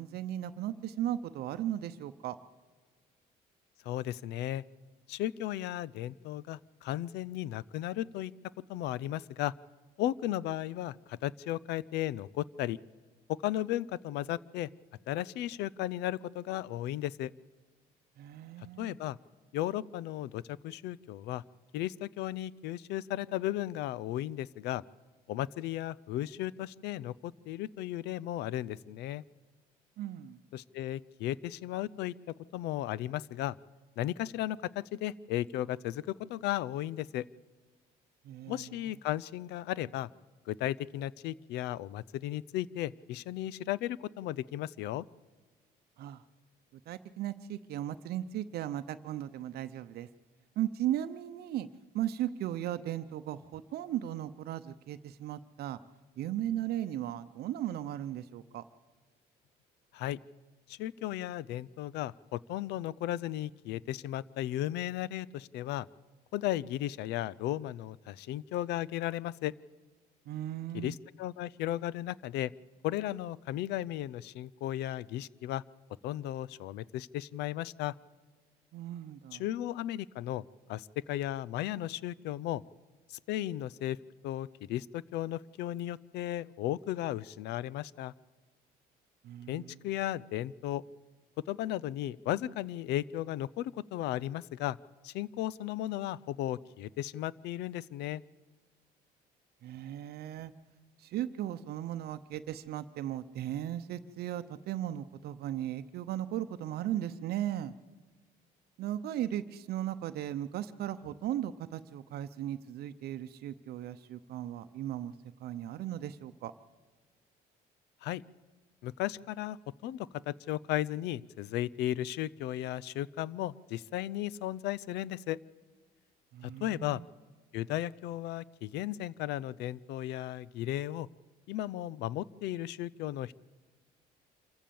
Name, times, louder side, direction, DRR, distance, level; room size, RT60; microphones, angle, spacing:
voice 1, 0.0-2.4 18.2-19.0 30.0-30.4 38.2-38.7 46.0-46.2 46.9-50.1 50.6-51.7 51.9-55.8 56.2-58.6 70.3-71.0 78.7-79.4 89.2-89.8 99.6-100.5 101.0-107.7 108.8-115.1 115.4-116.5 126.3-127.0, right 12 dB, 70° right, 11 dB, 0.7 m, -36 dB
voice 2, 3.8-4.6 5.1-8.3 8.7-9.5 10.0-12.8 13.3-14.7 15.1-17.3 18.8-19.2 19.5-21.4 21.7-24.8 25.3-29.2 30.5-32.1 32.5-33.6 34.0-37.2 38.5-40.1 40.5-45.0 59.9-60.2 60.7-65.9 66.3-69.5 70.7-72.5 72.8-75.6 76.0-77.9 79.3-80.4 80.7-82.6 83.1-84.0 84.2-88.1 89.5-90.8 91.5-94.8 95.0-98.2 118.0-118.2 118.8-119.6 119.8-125.4 126.4-127.0 127.5-131.1 131.5-133.3, left 13 dB, 80° left, 22 dB, 0.5 m, -35 dB
26.5 x 15.0 x 7.0 m, 1.4 s
cardioid pair, 110°, 17 cm